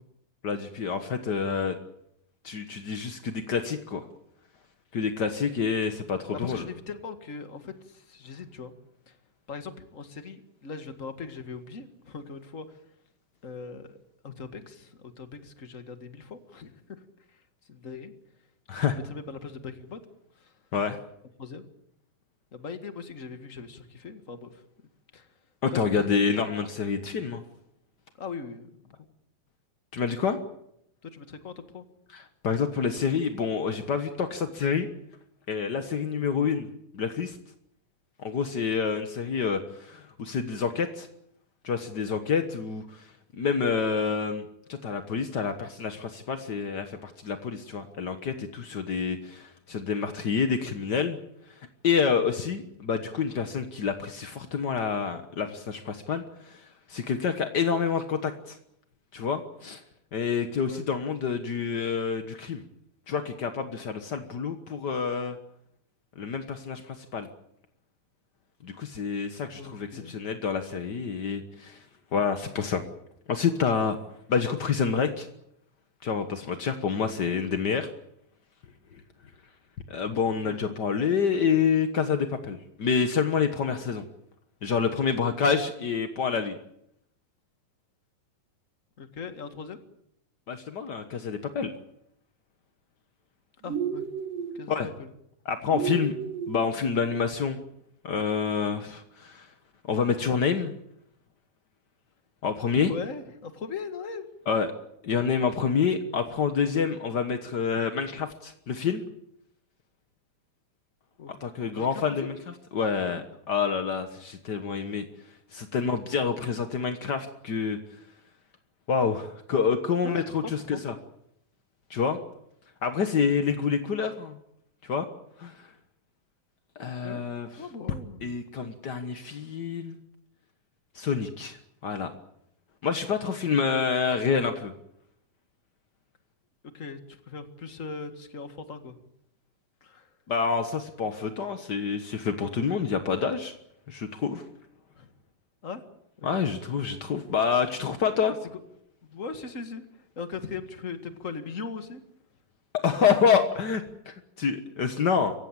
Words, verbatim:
Vladimir, en fait, euh, tu, tu dis juste que des classiques, quoi. Que des classiques et c'est pas trop Bah, parce que j'en drôle. ai vu tellement que, en fait, j'hésite, tu vois. Par exemple, en série, là, je viens de me rappeler que j'avais oublié, encore une fois, euh, Outer Banks. Outer Banks que j'ai regardé mille fois. C'est dingue. Je le mettrais même à la place de Breaking Bad, Ouais. en troisième. Euh, My Name aussi que j'avais vu, que j'avais surkiffé. Enfin bref. Oh, t'as Bref. regardé énormément de séries et de films, hein. Ah oui, oui, beaucoup. Tu m'as dit quoi? Toi, tu mettrais quoi en top trois? Par exemple, pour les séries, bon, j'ai pas vu tant que ça de séries. Et la série numéro une, Blacklist. En gros, c'est euh, une série euh, où c'est des enquêtes. Tu vois, c'est des enquêtes où même, euh, tu vois, t'as la police, t'as la personnage principal, c'est, elle fait partie de la police, tu vois. Elle enquête et tout sur des, sur des meurtriers, des criminels. Et euh, aussi, bah, du coup, une personne qui l'apprécie fortement la, la personnage principal, c'est quelqu'un qui a énormément de contacts, tu vois, et qui est aussi Ouais. dans le monde euh, du, euh, du crime. Tu vois, qui est capable de faire le sale boulot pour euh, le même personnage principal. Du coup, c'est ça que je trouve Ok. exceptionnel dans la série, et voilà, c'est pour ça. Ensuite, t'as, bah, du coup, Prison Break. Tu vois, on va pas se mentir, pour moi, c'est une des meilleures. Euh, bon, on en a déjà parlé, et Casa de Papel. Mais seulement les premières saisons. Genre le premier braquage et point à la ligne. Ok, et en troisième? Bah justement, euh, Casa de Papel. Ah, ouais. Casa de Ouais. Papel. Après en film, bah en film d'animation, euh, on va mettre Your Name en premier. Ouais, en premier, ouais. Ouais, Your Name en premier. Après en deuxième, on va mettre euh, Minecraft, le film. En tant que grand Minecraft fan de aussi? Minecraft. Ouais, oh là là, j'ai tellement aimé. C'est tellement bien représenté Minecraft que... Waouh, co- euh, comment Ouais, mettre autre chose que franchement. ça? Tu vois? Après, c'est les goûts, les couleurs, hein, tu vois? Ouais. Euh, Ouais, bon. et comme dernier film, Sonic. Voilà. Moi, je suis pas trop film euh, réel un peu. Ok, tu préfères plus euh, tout ce qui est enfantin, quoi. Bah, ça, c'est pas en feuilletant, c'est c'est fait pour tout le monde, il n'y a pas d'âge, je trouve. Ah ouais? Ouais, je trouve, je trouve. Bah, tu trouves pas, Et c'est toi? quoi? Ouais, si, si, si. Et en quatrième, tu pré- t'aimes quoi, les mignons aussi? Tu... euh, non.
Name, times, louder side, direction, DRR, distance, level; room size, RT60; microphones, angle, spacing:
voice 1, 0.4-1.7 2.4-4.1 4.9-6.6 18.7-19.0 20.7-21.0 25.6-27.4 29.9-30.4 32.1-34.9 35.5-36.7 36.9-37.4 38.2-41.1 41.6-43.0 43.3-51.2 51.8-56.6 56.9-58.6 59.1-59.8 60.1-62.6 63.1-65.4 66.2-67.3 68.6-71.8 72.1-72.8 73.3-74.0 74.3-75.3 76.0-77.9 79.9-84.0 84.6-86.6 90.5-91.7 94.7-94.9 95.4-96.2 96.5-97.6 98.0-99.5 99.8-100.7 102.4-102.9 104.5-104.7 105.0-109.0 111.4-112.4 112.7-115.0 115.5-117.8 118.9-120.9 121.9-122.2 122.8-124.4 124.8-125.1 125.4-125.7 126.7-127.5 128.2-130.0 130.9-131.6 131.8-132.1 132.8-134.7 140.3-143.5 143.9-144.4 146.2-148.4 152.8-155.3, left 6 dB, 70° left, 8 dB, 0.9 m, -27 dB
voice 2, 6.3-8.7 9.1-9.2 9.5-12.8 13.4-14.0 14.2-16.8 17.7-18.1 18.7-20.0 20.4-20.5 21.4-21.6 22.5-24.6 25.1-25.3 25.9-26.2 28.2-28.9 31.0-31.8 42.4-42.5 60.7-60.8 69.5-70.1 74.8-75.1 80.4-80.8 89.0-89.8 93.6-94.0 94.5-95.1 102.7-104.3 106.8-106.9 111.2-111.3 111.8-112.3 113.0-113.2 120.0-120.8 126.8-127.3 127.6-128.3 136.7-139.0 139.8-140.1 145.0-145.1 145.6-145.8 146.2-146.3 148.5-148.6 149.0-152.0, left 5 dB, 35° left, 8 dB, 1.4 m, -39 dB
sound 1, 93.7-94.6 95.7-96.6, right 8 dB, 70° right, 3.5 m, -31 dB
26.5 x 16.0 x 8.8 m, 0.75 s
omnidirectional pair, 4.0 m